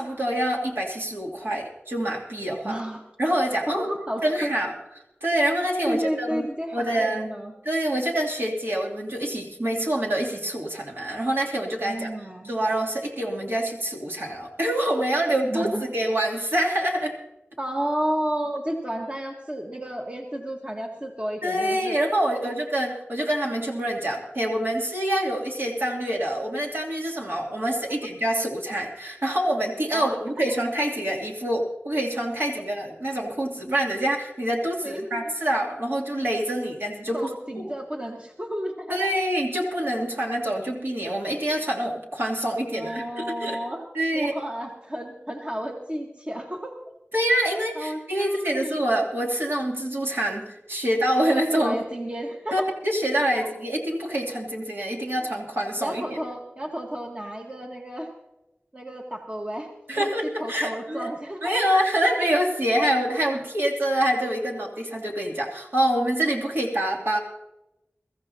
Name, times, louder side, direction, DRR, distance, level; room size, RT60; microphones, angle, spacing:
voice 1, 0.0-2.8 3.2-3.9 4.2-4.7 5.2-6.5 6.7-7.3 7.6-12.1 12.4-17.2 21.4-37.3 37.5-37.7 38.9-43.6 43.9-44.3 47.1-51.8 52.5-56.2 59.9-61.1 61.4-67.2, right 1 dB, 60° right, -2 dB, 2.9 m, -26 dB
voice 2, 2.6-3.0 3.7-4.5 5.9-7.5 11.8-12.5 15.4-15.8 17.6-22.0 29.9-30.2 34.8-35.2 37.1-39.0 42.7-43.8 44.1-46.7 47.7-48.8 51.5-52.7 53.3-53.5 55.8-58.1 58.7-61.6 62.2-62.3, equal, 25° right, 0 dB, 1.5 m, -32 dB
22.5 x 14.5 x 2.9 m, 0.94 s
wide cardioid pair, 60°, 4 cm